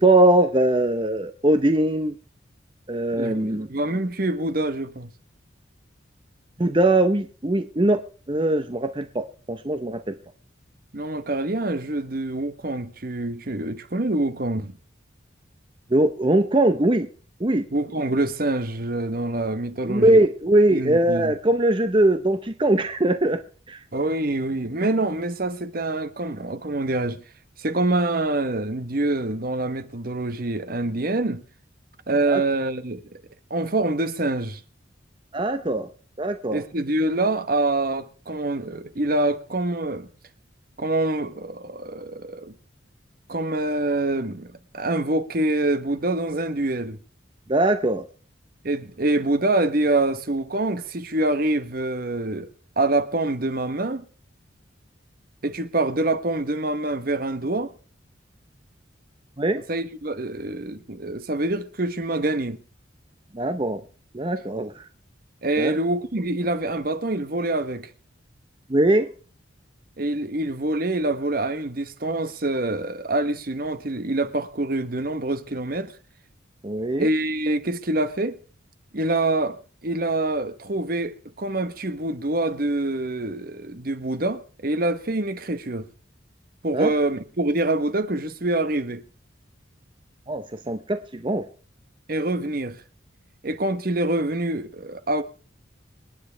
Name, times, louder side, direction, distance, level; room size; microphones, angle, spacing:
voice 1, 0.0-2.1 2.9-3.7 6.6-8.0 8.3-10.1 15.9-17.1 17.4-17.7 19.8-23.4 23.7-23.8 32.3-32.4 35.3-35.9 36.2-36.6 47.5-48.0 59.4-59.6 63.3-63.8 64.1-64.8 65.6-65.7 68.7-69.1 76.6-77.1 86.7-86.9 90.3-91.4, right 1 dB, 25° right, 0.7 m, -21 dB
voice 2, 3.1-5.1 10.9-14.8 17.7-20.2 20.7-21.3 23.9-27.2 27.6-31.4 32.1-33.2 33.5-34.6 36.5-40.1 40.8-42.5 43.3-47.0 48.6-52.5 52.8-54.0 55.4-57.7 59.7-62.6 65.4-67.9 70.0-76.0 77.0-78.4 78.9-85.9 86.6-89.0 92.1-92.8 93.4-95.2, right 2 dB, 45° right, 1.0 m, -25 dB
26.5 x 9.9 x 3.4 m
head